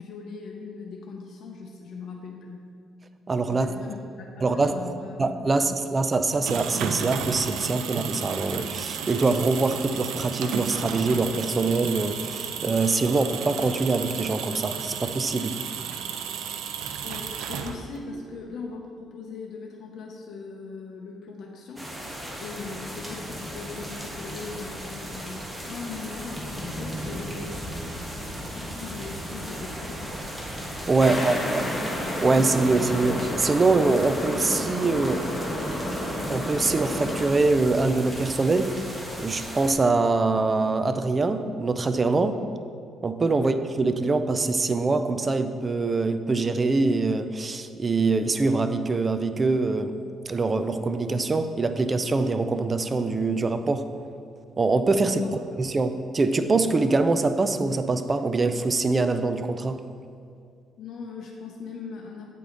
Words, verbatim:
Violer des conditions, je sais je me rappelle plus. Alors là alors là là là ç là ça ça c'est un c'est c'est impossible, c'est intenable ça, heu, ils doivent revoir toutes leurs pratiques, leurs stratégies, leur personnel, heu heu, sinon on peut pas continuer avec des gens comme ça, c'est pas possible. Ouais, c'est pas possible parce que là, on va proposer de mettre en place, heu, le plan d'action et heu, je sais pas si vous avez trouvé, hem, un numéro qui s'appelle, heu, les conseillers Ouais, ouais, ouais. Ouais, c'est mieux, c'est mieux. Sinon, heu, on peut aussi, heu, on peut aussi leur facturer, heu, un de nos personnels. Je pense à Adrien, notre alternant. On peut l'envoyer chez les clients passer six mois, comme ça il peut il peut gérer et heu et et suivre avec, heu, avec eux, heu, leur leur communication et l'application des recommandations du du rapport. On on peut faire cette proposition. Tu tu penses que légalement ça passe ou ça passe pas? Ou bien il faut signer un avenant du contrat? Non, heu, je pense même un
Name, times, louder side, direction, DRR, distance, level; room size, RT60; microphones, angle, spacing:
voice 1, 0.0-2.6 3.5-5.2 5.6-5.8 17.0-22.0 22.4-27.5 28.5-30.1 31.0-31.7 43.3-43.5 55.2-55.4 60.8-62.3, left 4 dB, 60° left, -1 dB, 0.7 m, -39 dB
voice 2, 3.3-3.7 4.4-4.7 5.2-15.6 30.9-31.7 32.2-35.2 36.3-38.7 39.2-42.4 43.0-50.0 50.3-53.9 54.6-55.3 55.6-59.8, right 3 dB, 25° right, 10 dB, 0.4 m, -24 dB
sound 1, 6.2-18.1, right 7 dB, 90° right, 0.4 m, -33 dB
sound 2, 21.8-39.7, equal, 10° right, 1.1 m, -36 dB
sound 3, 31.0-37.3, left 1 dB, 15° left, 1.2 m, -31 dB
8.4 x 4.9 x 3.8 m, 2.3 s
cardioid pair, 115°, 0 cm